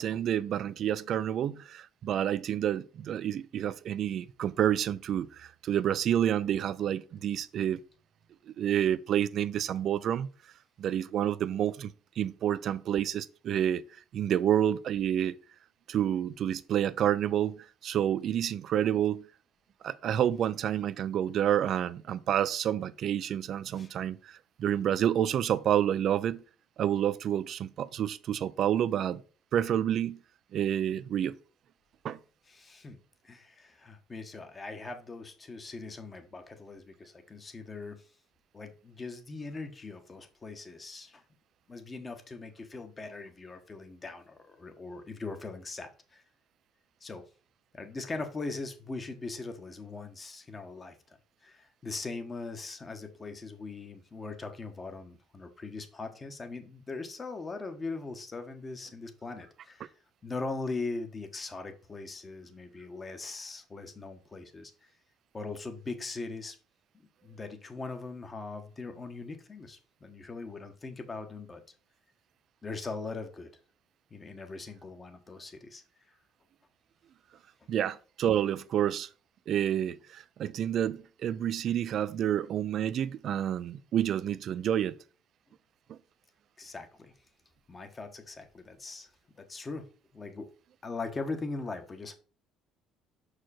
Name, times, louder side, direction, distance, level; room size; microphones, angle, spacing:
voice 1, 0.0-7.8 8.6-10.3 10.8-13.8 14.1-15.3 15.9-19.2 19.8-26.4 26.8-29.2 29.5-30.2 30.5-31.4 32.0-32.2 77.7-79.1 79.5-85.0 85.9-86.0, right 10 dB, 55° right, 0.5 m, -29 dB
voice 2, 32.5-33.0 33.2-38.1 38.5-41.2 41.7-46.2 47.0-47.2 47.7-59.9 60.2-64.9 65.3-66.6 66.9-71.6 72.6-73.5 74.1-75.8 86.6-87.1 87.7-89.1 89.4-89.9 90.1-90.5 90.8-92.1, left 3 dB, 25° left, 1.4 m, -40 dB
6.1 x 4.8 x 4.3 m
cardioid pair, 105°, 0 cm